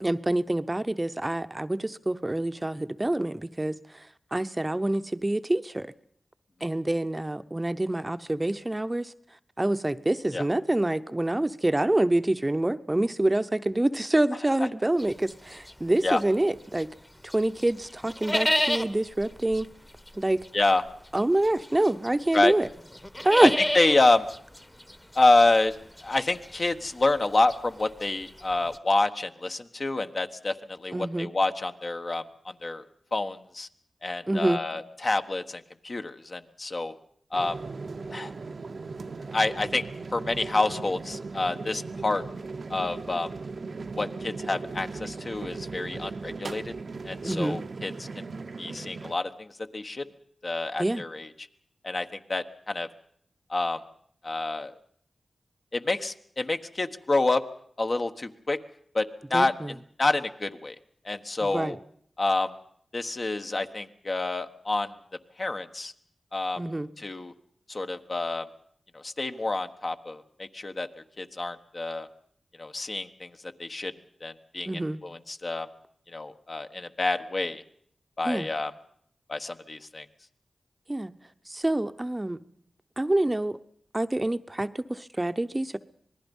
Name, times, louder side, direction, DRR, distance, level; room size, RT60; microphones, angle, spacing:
voice 1, 0.0-5.9 6.6-9.1 9.6-16.9 17.2-19.7 20.2-20.4 21.1-22.7 23.2-23.5 30.9-31.3 34.3-34.6 47.2-47.6 50.8-51.0 59.3-59.7 61.4-61.8 66.6-66.9 74.7-75.0 78.2-78.5 80.9-81.1 81.5-82.4 83.0-83.6 83.9-85.8, right 1 dB, 20° right, 11 dB, 0.8 m, -26 dB
sound 1, 15.0-17.0 17.3-28.8, left 1 dB, 15° left, 1.2 m, -32 dB
voice 2, 23.7-24.3 25.1-25.7 26.0-32.8 33.1-33.7 34.0-36.9 37.3-37.6 38.1-38.3 39.2-39.8 40.1-42.2 42.7-43.3 44.0-46.7 47.0-48.2 48.6-50.1 50.4-51.3 51.8-52.9 53.5-53.8 54.2-54.7 55.7-57.4 57.8-58.6 58.9-60.7 61.0-61.8 62.2-62.5 62.9-64.9 65.4-65.9 66.3-66.6 67.0-67.3 67.7-68.5 68.9-70.9 71.2-72.1 72.6-73.9 74.2-75.7 76.1-77.6 78.2-78.7 79.3-80.0, left 2 dB, 50° left, 7 dB, 1.3 m, -27 dB
Making Tea, 37.3-49.1, right 4 dB, 65° right, 0.8 m, -38 dB
26.0 x 19.5 x 5.5 m, 0.65 s
cardioid pair, 55°, 0 cm